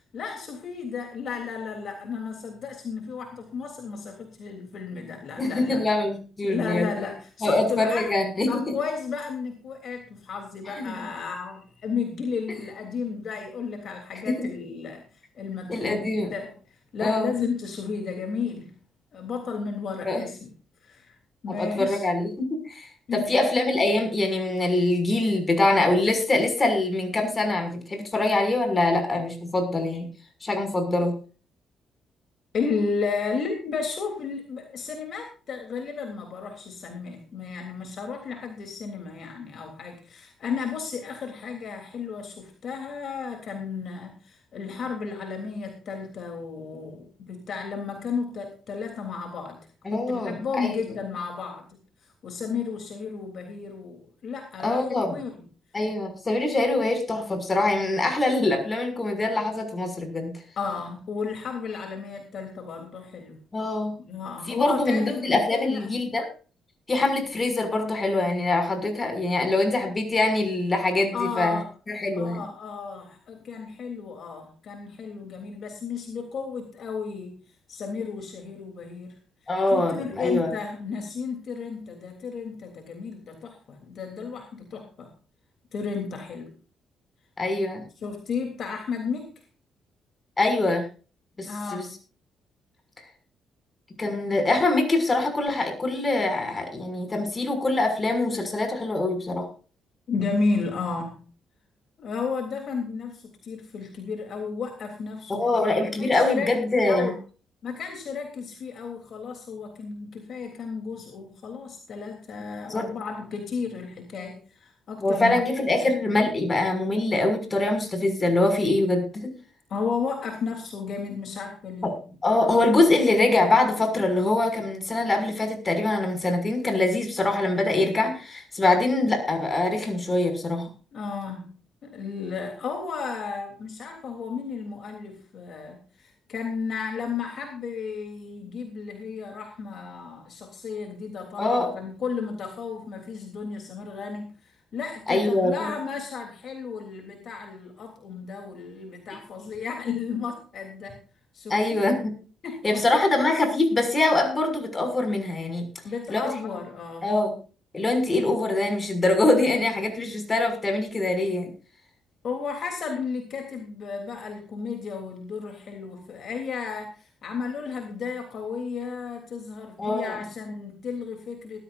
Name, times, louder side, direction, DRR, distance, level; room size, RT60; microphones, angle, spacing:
voice 1, 0.1-5.8 6.4-8.1 8.5-15.0 15.3-16.5 16.9-18.7 19.1-20.5 20.8-21.1 21.4-22.0 23.1-23.4 32.5-49.6 49.9-51.8 52.2-55.4 60.6-63.4 64.0-65.9 71.1-71.7 72.1-77.3 77.7-79.2 79.7-85.1 85.7-86.5 88.0-89.3 91.4-91.9 100.1-101.2 102.0-105.6 106.0-106.5 106.9-107.1 107.6-115.3 119.7-121.9 130.9-131.5 131.8-151.0 151.3-151.9 152.4-152.8 155.8-157.1 162.2-171.6, left 5 dB, 60° left, 3 dB, 3.3 m, -33 dB
voice 2, 5.4-6.9 7.4-8.8 10.8-10.9 14.3-14.5 15.7-16.3 17.0-17.3 20.0-20.2 21.6-30.1 30.4-31.1 49.8-50.8 54.6-55.2 55.7-60.3 63.5-64.0 64.5-66.2 66.9-71.6 71.9-72.5 79.5-80.5 87.4-87.8 90.4-90.9 91.4-91.9 94.0-99.5 105.4-107.1 112.7-112.9 115.0-119.3 121.8-121.9 122.2-130.7 141.4-141.7 145.1-145.7 151.5-152.1 152.6-155.6 156.1-156.3 157.0-157.4 157.7-161.5 169.8-170.2, left 2 dB, 30° left, 6 dB, 6.2 m, -24 dB
19.5 x 14.0 x 2.6 m, 0.37 s
cardioid pair, 90°, 0 cm